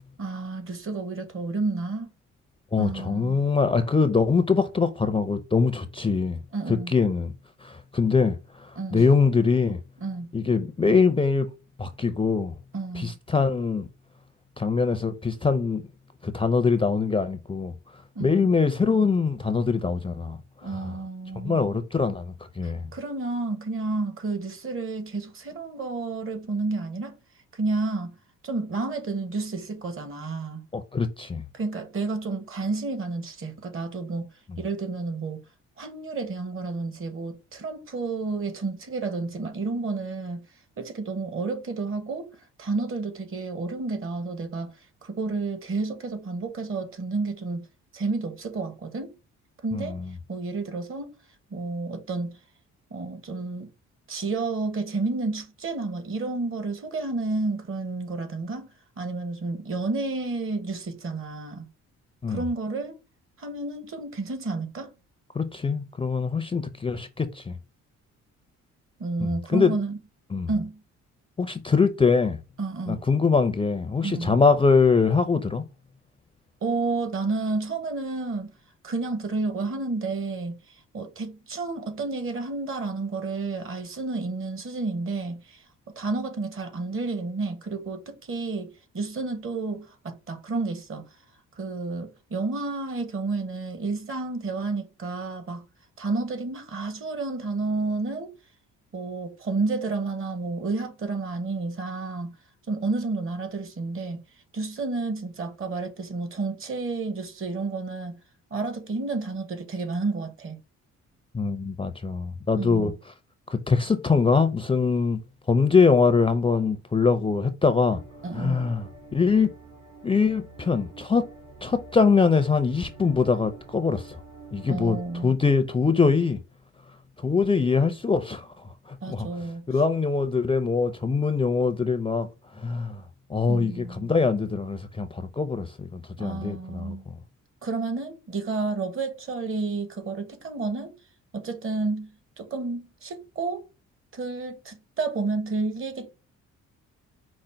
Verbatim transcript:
아, 뉴스가 오히려 더 어렵나? 어, 아, 정말, 아, 그 너무 또박또박 발음하고 너무 좋지. 응, 응, 듣기에는. 근데 응, 내용들이 응, 이게 매일매일 바뀌고 응, 비슷한 장면에서 비슷한 그 단어들이 나오는 게 아니고 응. 매일매일 새로운 단어들이 나오잖아. 정말 어, 어렵더라, 나는 그게. 그러면 그냥 그 뉴스를 계속 새로운 거를 보는 게 아니라 그냥 좀 마음에 드는 뉴스 있을 거잖아. 어, 그렇지. 그러니까 내가 좀 관심이 가는 주제. 그러니까 나도 뭐 음. 예를 들면은 뭐 환율에 대한 거라든지 뭐 트럼프의 정책이라든지 막 이런 거는 솔직히 너무 어렵기도 하고 단어들도 되게 어려운 게 나와서 내가 그거를 계속해서 반복해서 듣는 게 좀 재미도 없을 것 같거든. 근데 음. 뭐 예를 들어서 뭐 어떤 어, 좀 지역의 재밌는 축제나 뭐 이런 거를 소개하는 그런 거라든가 아니면 좀 연예 뉴스 있잖아. 그런 음. 거를 하면은 좀 괜찮지 않을까? 그렇지. 그러면 훨씬 듣기가 쉽겠지. 음, 음. 그런 근데 거는, 음. 응, 혹시 들을 때 응, 나 응, 궁금한 게 혹시 응. 자막을 하고 들어? 어, 나는 처음에는 그냥 들으려고 하는데, 어, 대충 어떤 얘기를 한다라는 거를 알 수는 있는 수준인데, 어, 단어 같은 게 잘 안 들리긴 해. 그리고 특히 뉴스는 또 맞다. 그런 게 있어. 그, 영화의 경우에는 일상 대화니까 막 단어들이 막 아주 어려운 단어는 뭐 범죄 드라마나 뭐 의학 드라마 아닌 이상 좀 어느 정도 알아들을 수 있는데 뉴스는 진짜 아까 말했듯이 뭐 정치 뉴스 이런 거는 알아듣기 힘든 단어들이 되게 많은 것 같아. 음, 맞아. 음, 나도 그 덱스터인가? 무슨 범죄 영화를 한번 보려고 했다가 응, 응. 일, 일 편 첫, 첫 장면에서 한 이십 분 보다가 꺼버렸어. 이게 뭐 어, 도대, 도저히 도저히 이해할 수가 없어. 맞아. 뭐 의학 용어들의 뭐 전문 용어들이 막 어, 이게 음, 감당이 안 되더라. 그래서 그냥 바로 꺼버렸어. 이건 도저히 안 되겠구나 아, 하고. 그러면은 네가 러브 액츄얼리 그거를 택한 거는 어쨌든 조금 쉽고 들, 듣다 보면 들리기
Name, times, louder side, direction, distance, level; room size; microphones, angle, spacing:
voice 1, 0.2-2.1 2.8-3.4 6.5-6.9 8.8-9.1 10.0-10.3 12.7-13.2 18.1-18.5 20.6-21.7 22.6-27.2 27.5-28.2 28.4-30.6 31.5-34.3 34.6-35.4 35.8-40.5 40.8-44.7 45.0-47.7 47.9-49.1 49.6-50.0 50.3-51.1 51.5-52.4 52.9-53.7 54.1-58.7 59.0-61.6 62.3-62.9 63.4-64.9 69.0-70.0 70.5-70.8 72.6-73.0 74.0-74.3 76.6-78.5 78.8-91.1 91.6-95.7 96.0-98.3 98.9-102.4 102.7-104.2 104.5-108.2 108.5-110.6 112.6-112.9 118.2-118.6 124.6-125.4 129.0-129.7 133.5-134.1 136.2-137.0 137.6-140.9 141.3-143.7 144.1-146.1, right 3 dB, 45° right, 1.1 m, -31 dB
voice 2, 2.7-6.4 6.7-7.3 7.6-9.8 10.3-11.5 11.8-12.5 12.9-13.9 14.6-15.8 16.2-17.7 18.2-20.4 20.7-20.9 21.4-22.9 30.7-31.4 49.7-50.0 62.2-62.4 65.4-67.5 69.2-69.7 70.3-70.5 71.4-72.4 72.9-75.6 111.3-112.9 113.5-115.2 115.5-118.0 118.3-118.8 119.1-119.5 120.0-121.3 121.6-124.2 124.5-125.0 125.2-126.4 127.2-129.3 129.7-132.3 132.6-133.0 133.3-137.0, left 4 dB, 20° left, 0.4 m, -23 dB
sound 1, 117.9-125.2, right 4 dB, 70° right, 2.6 m, -47 dB
5.1 x 2.1 x 4.3 m
cardioid pair, 90°, 30 cm